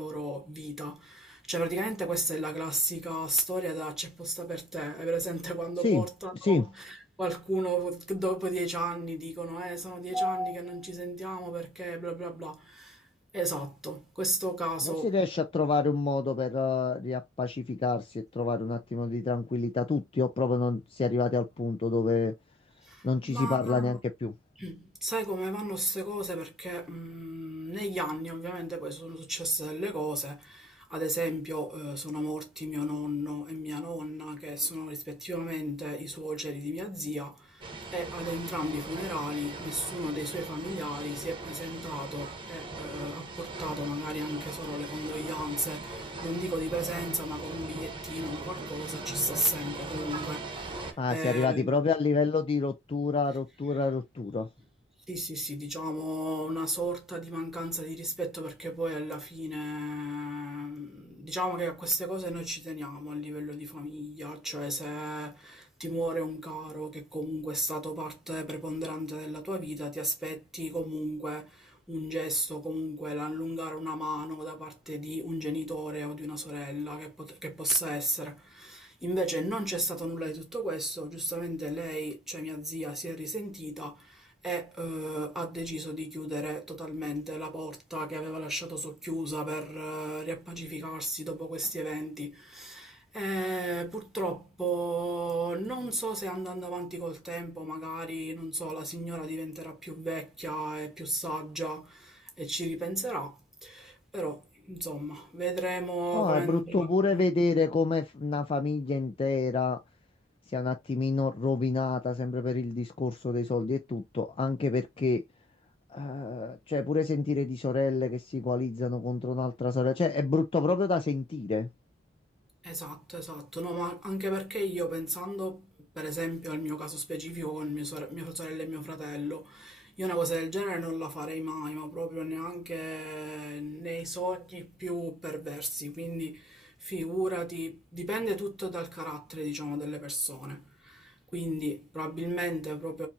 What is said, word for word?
loro vita. Cioè praticamente questa è la classica storia da c'è posta per te. Hai presente quando Sì, sì, portano qualcuno che dopo dieci anni dicono eh sono dieci anni che non ci sentiamo perché bla bla bla. Esatto, questo non si caso riesce a trovare un modo per eh, riappacificarsi e trovare un attimo di tranquillità tutti, o proprio non si è arrivati al punto dove non ci si parla ma neanche più. sai come vanno queste cose perché mh, negli anni ovviamente poi sono successe delle cose, ad esempio eh, sono morti mio nonno e mia nonna che sono rispettivamente i suoceri di mia zia e ad entrambi i funerali nessuno dei suoi familiari si è presentato e eh, ha portato magari anche solo le condoglianze, non dico di presenza ma con un bigliettino o qualcosa, ci sta sempre comunque. Ah, si è arrivati Eh, proprio a livello di rottura, rottura, rottura. Sì, sì, sì, diciamo una sorta di mancanza di rispetto perché poi alla fine diciamo che a queste cose noi ci teniamo a livello di famiglia, cioè se ti muore un caro che comunque è stato parte preponderante della tua vita, ti aspetti comunque un gesto, comunque l'allungare una mano da parte di un genitore o di una sorella che, pot- che possa essere. Invece non c'è stato nulla di tutto questo, giustamente lei, cioè mia zia, si è risentita e eh, ha deciso di chiudere totalmente la porta che aveva lasciato socchiusa per eh, riappacificarsi dopo questi eventi. E purtroppo non so se andando avanti col tempo, magari, non so, la signora diventerà più vecchia e più saggia e ci ripenserà, però insomma, vedremo No, è come brutto andrà. pure vedere come f- una famiglia intera sia un attimino rovinata, sempre per il discorso dei soldi e tutto, anche perché, eh, cioè, pure sentire di sorelle che si coalizzano contro un'altra sorella, cioè, è brutto proprio da sentire. Esatto, esatto, no, ma anche perché io pensando per esempio al mio caso specifico con mio sore- mia sorella e mio fratello, io una cosa del genere non la farei mai, ma proprio neanche nei sogni più perversi, quindi figurati, dipende tutto dal carattere, diciamo, delle persone, quindi probabilmente proprio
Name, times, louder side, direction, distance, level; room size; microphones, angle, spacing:
voice 1, 0.0-13.0 13.3-15.1 22.9-24.0 24.6-51.9 55.1-107.3 122.6-143.1, right 1 dB, ahead, 1.3 m, -34 dB
voice 2, 14.8-22.3 23.0-24.3 51.0-54.5 106.1-109.8 110.5-115.2 115.9-121.7, left 4 dB, 30° left, 0.3 m, -28 dB
sound 1, 37.6-50.9, right 3 dB, 30° right, 0.9 m, -40 dB
4.5 x 2.7 x 2.7 m
head